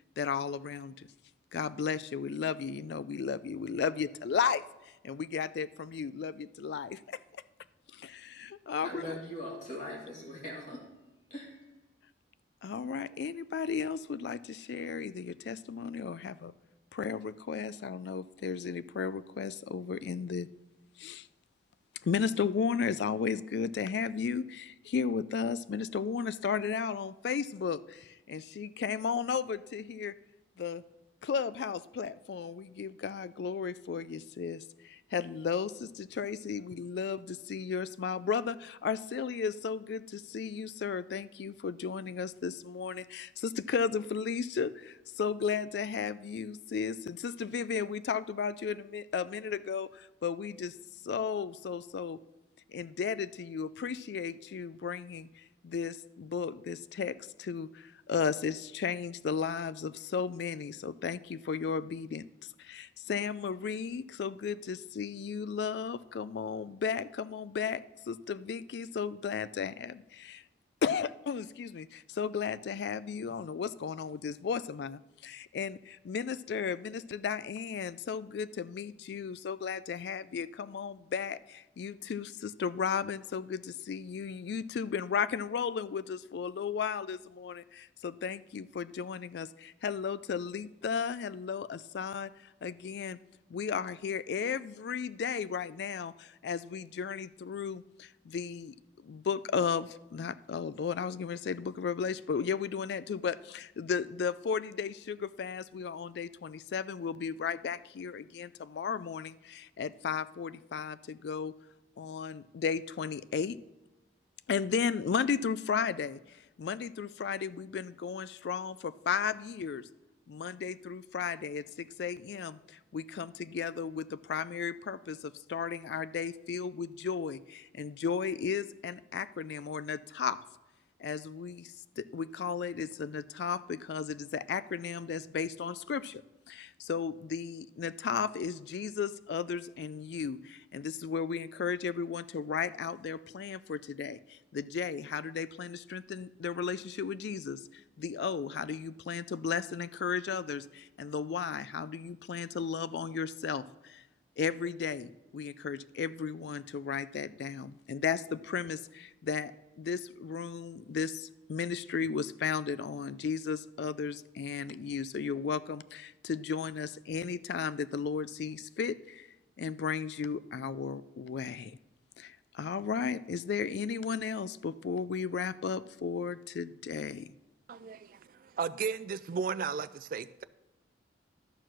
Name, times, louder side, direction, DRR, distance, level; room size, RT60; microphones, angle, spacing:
voice 1, 0.2-1.1 1.5-4.6 5.0-7.2 7.9-9.2 12.6-16.5 16.9-20.5 21.0-21.3 22.0-30.1 30.6-30.8 31.2-50.7 51.0-52.2 52.7-55.3 55.6-62.2 62.6-67.8 68.1-70.4 70.8-92.3 92.6-93.2 93.5-98.7 99.0-111.5 112.0-113.6 114.5-116.2 116.6-119.9 120.3-130.4 131.0-136.2 136.5-147.6 148.0-154.0 154.4-159.5 159.8-169.3 169.6-171.8 172.2-177.3, left 6 dB, 65° left, 17 dB, 0.3 m, -34 dB
voice 2, 8.8-10.8 11.3-11.7, left 1 dB, 40° left, -3 dB, 2.4 m, -41 dB
voice 3, 177.7-178.2 178.6-180.4, right 6 dB, 50° right, 16 dB, 0.3 m, -34 dB
12.5 x 4.5 x 6.1 m, 1.0 s
head